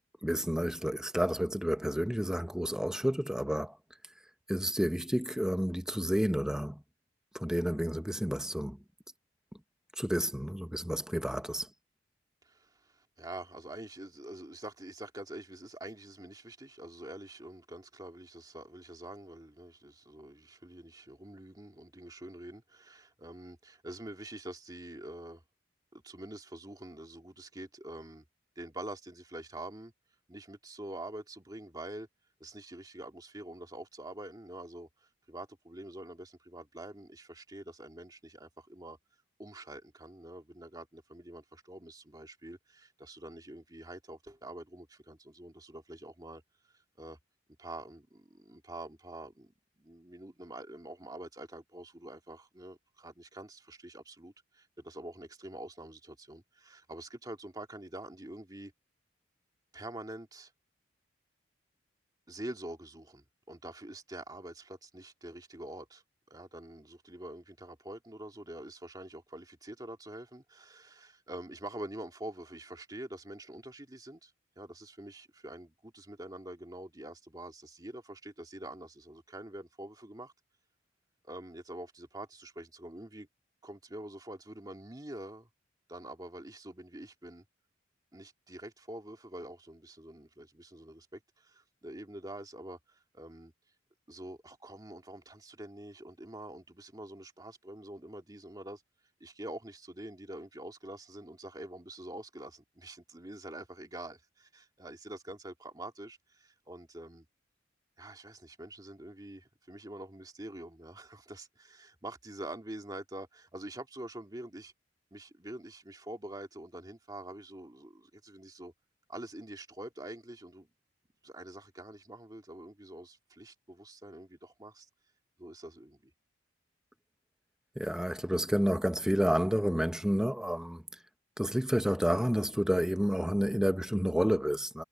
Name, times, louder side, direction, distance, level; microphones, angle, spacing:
voice 1, 0.2-3.8 4.5-6.8 7.3-8.8 10.0-11.7 127.8-130.8 131.4-134.8, equal, 5° right, 0.7 m, -30 dB
voice 2, 12.4-25.4 25.9-28.2 28.6-29.9 30.3-32.1 32.4-39.0 39.4-46.4 47.0-47.2 47.6-58.7 59.7-60.5 62.3-66.0 66.3-80.3 81.2-83.3 83.6-85.5 85.9-87.4 88.1-93.5 94.1-98.8 99.2-107.3 108.0-114.7 115.1-118.7 119.1-120.7 121.2-124.9 125.4-126.1, right 1 dB, 20° right, 2.1 m, -46 dB
head